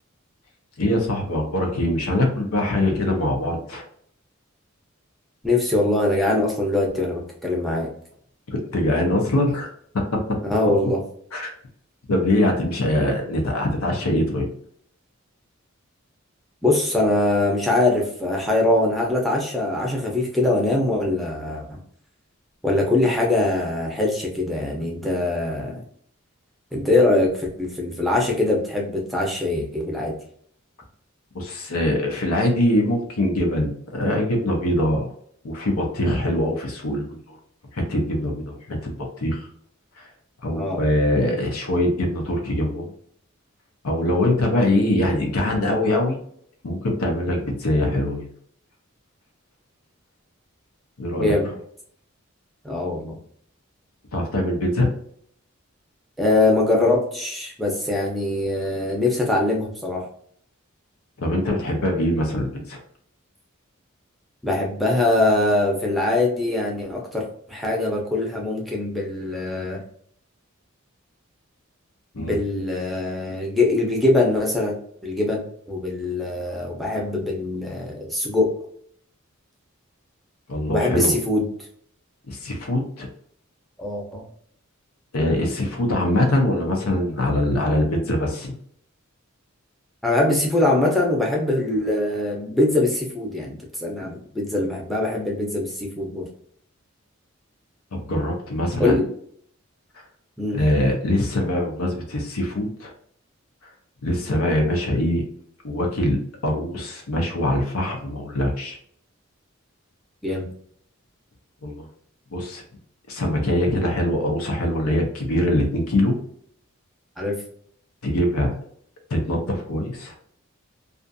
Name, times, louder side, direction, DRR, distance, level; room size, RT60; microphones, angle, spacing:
voice 1, 0.8-3.8 8.5-9.7 9.9-10.4 11.3-11.5 12.1-14.5 31.3-35.1 35.4-37.4 37.7-39.5 40.0-40.1 40.4-42.9 43.8-46.2 46.6-48.3 51.0-51.3 54.1-54.9 61.2-62.8 72.1-72.4 80.5-81.1 82.3-83.1 85.1-88.5 97.9-99.0 100.5-102.9 104.0-105.2 105.6-106.2 106.4-108.8 111.6-111.9 112.3-112.6 113.1-116.2 118.0-118.5 119.1-120.1, left 1 dB, 90° left, 1 dB, 0.6 m, -23 dB
voice 2, 5.4-7.9 10.4-11.0 16.6-21.8 22.6-25.8 26.7-30.2 40.5-40.8 51.2-51.5 52.6-53.2 56.2-60.1 64.4-69.8 72.2-74.8 75.0-78.5 80.7-81.5 83.8-84.3 90.0-96.3 98.8-99.1 100.4-100.6 110.2-110.5 117.2-117.3, left 2 dB, ahead, -2 dB, 0.5 m, -22 dB
2.5 x 2.4 x 2.5 m, 0.63 s
head